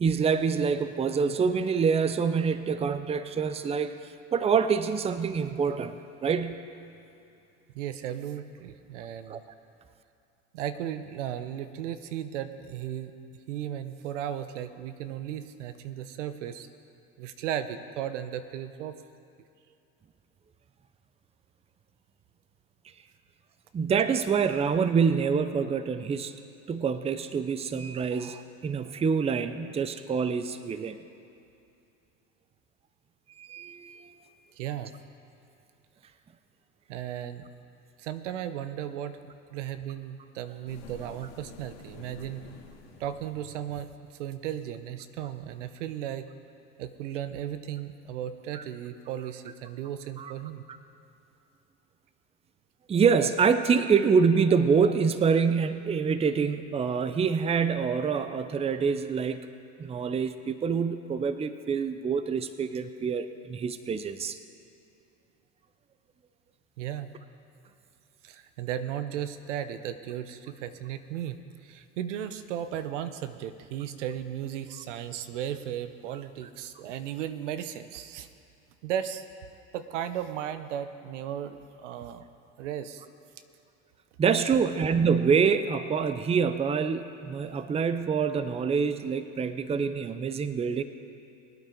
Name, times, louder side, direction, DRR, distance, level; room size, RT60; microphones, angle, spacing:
voice 1, 0.0-3.9 4.3-5.9 6.2-6.6 9.3-9.4 23.7-26.3 26.7-31.0 33.4-34.1 48.5-48.6 50.2-50.3 52.9-59.5 59.8-64.4 84.2-90.8, right 6 dB, 15° right, 11 dB, 0.6 m, -26 dB
voice 2, 7.7-9.4 10.5-13.2 13.5-16.7 17.2-19.0 34.5-34.9 36.9-37.4 38.0-39.2 39.5-42.5 43.0-46.3 46.8-50.6 66.8-67.2 68.2-78.3 78.8-79.2 79.7-82.2 82.6-83.0 84.5-84.6, right 10 dB, 85° right, 11 dB, 0.9 m, -35 dB
sound 1, 40.7-43.7, left 5 dB, 85° left, 2.3 m, -49 dB
22.5 x 9.1 x 3.9 m, 2.7 s
supercardioid pair, 100°, 35 cm